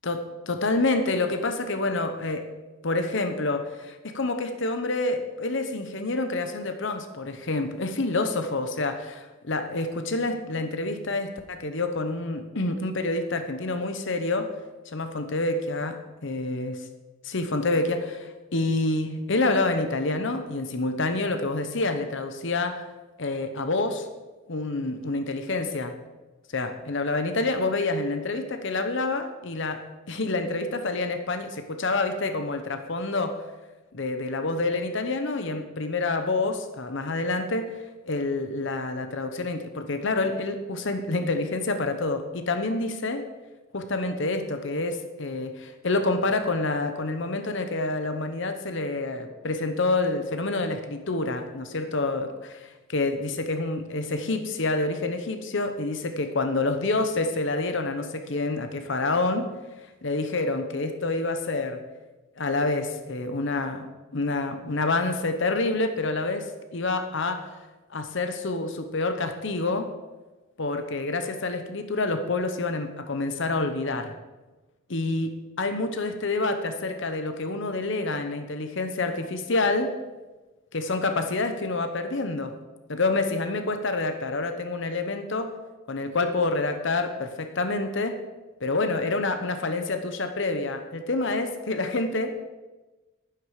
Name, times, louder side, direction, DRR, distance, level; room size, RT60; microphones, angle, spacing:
voice 1, 0.0-2.5 2.8-14.5 14.9-16.9 17.2-22.9 23.2-24.1 24.5-25.9 26.5-33.4 34.0-43.2 43.7-59.5 60.0-61.8 62.4-63.9 64.1-67.5 67.9-69.9 70.6-74.1 74.9-79.9 80.7-82.5 82.9-85.6 85.9-88.2 88.6-92.4, left 2 dB, 60° left, 7 dB, 0.9 m, -28 dB
11.5 x 10.5 x 5.0 m, 1.2 s
head